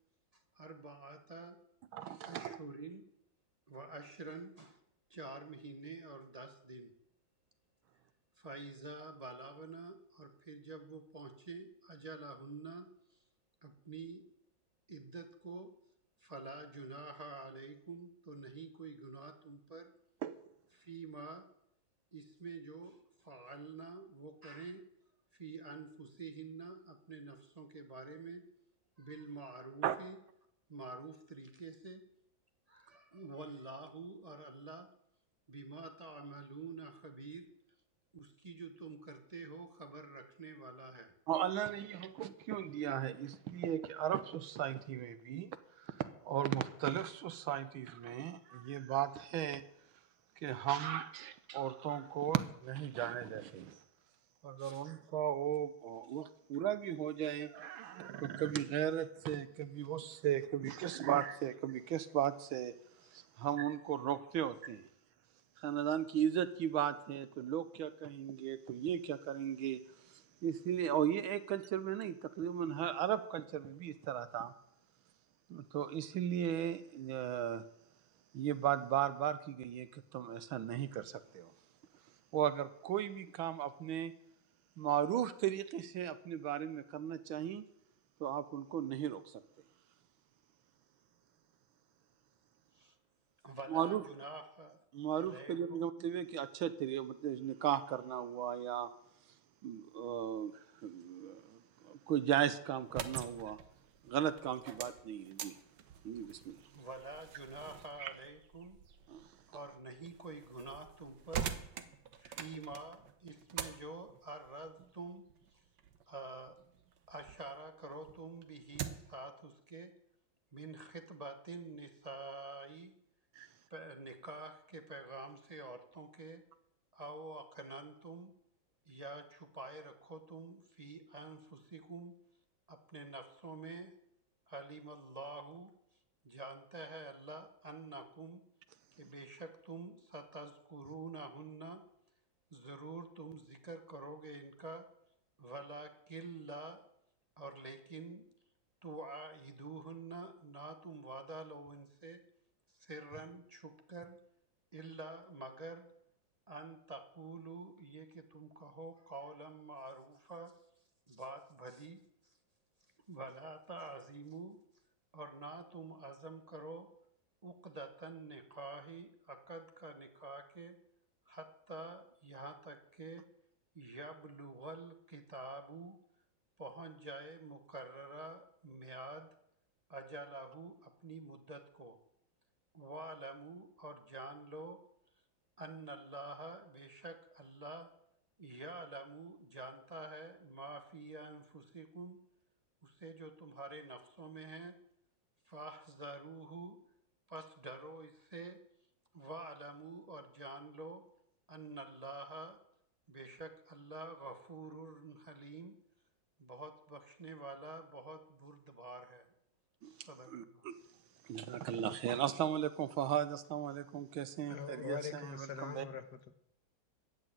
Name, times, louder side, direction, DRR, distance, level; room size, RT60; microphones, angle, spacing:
voice 1, 0.3-1.6 2.0-3.1 3.7-4.8 5.1-6.9 8.4-12.9 13.6-14.3 14.9-15.7 16.2-19.9 20.7-21.4 22.1-24.8 25.3-28.4 29.0-30.2 30.7-32.0 32.7-34.9 35.5-37.5 38.1-41.1 54.6-54.9 56.1-56.2 60.0-60.1 60.7-60.8 63.1-63.2 92.7-92.9 93.4-94.8 95.1-95.9 106.7-108.8 109.5-111.5 112.1-115.2 115.5-115.6 116.1-116.6 117.1-119.9 120.5-122.9 123.7-126.4 126.9-128.3 128.9-132.1 132.7-133.9 134.5-135.7 136.2-138.4 139.0-141.8 142.5-144.9 145.4-146.8 147.4-148.2 148.8-152.2 152.7-154.2 154.7-155.9 156.5-160.5 161.1-162.0 163.1-164.6 165.1-166.9 167.4-170.8 171.3-173.3 173.7-176.0 176.6-179.3 179.9-182.0 182.7-184.8 185.6-187.9 188.4-192.2 192.8-194.8 195.5-196.8 197.3-198.6 199.1-201.0 201.5-202.6 203.1-205.8 206.4-209.3 209.9-210.7, right 3 dB, 30° right, 6 dB, 0.7 m, -48 dB
voice 2, 1.9-2.6 20.2-20.3 29.8-30.0 41.3-46.0 46.2-49.6 50.4-53.8 54.4-62.7 63.1-64.9 65.6-69.8 70.4-74.5 75.5-77.6 78.3-81.5 82.3-84.1 84.8-87.6 88.2-89.4 93.7-94.0 94.9-98.9 99.6-100.5 100.8-103.6 104.0-105.5 106.0-106.6 108.0-108.1 109.1-109.2 123.4-123.5 209.8-209.9 210.3-210.7 211.3-215.2 215.6-215.8, right 10 dB, 90° right, 13 dB, 1.6 m, -36 dB
sound 1, 102.7-117.4 117.8-119.2, right 8 dB, 65° right, 1.6 m, -46 dB
voice 3, 214.4-216.3, left 8 dB, 60° left, 10 dB, 1.5 m, -43 dB
14.0 x 6.6 x 8.9 m, 0.76 s
omnidirectional pair, 2.2 m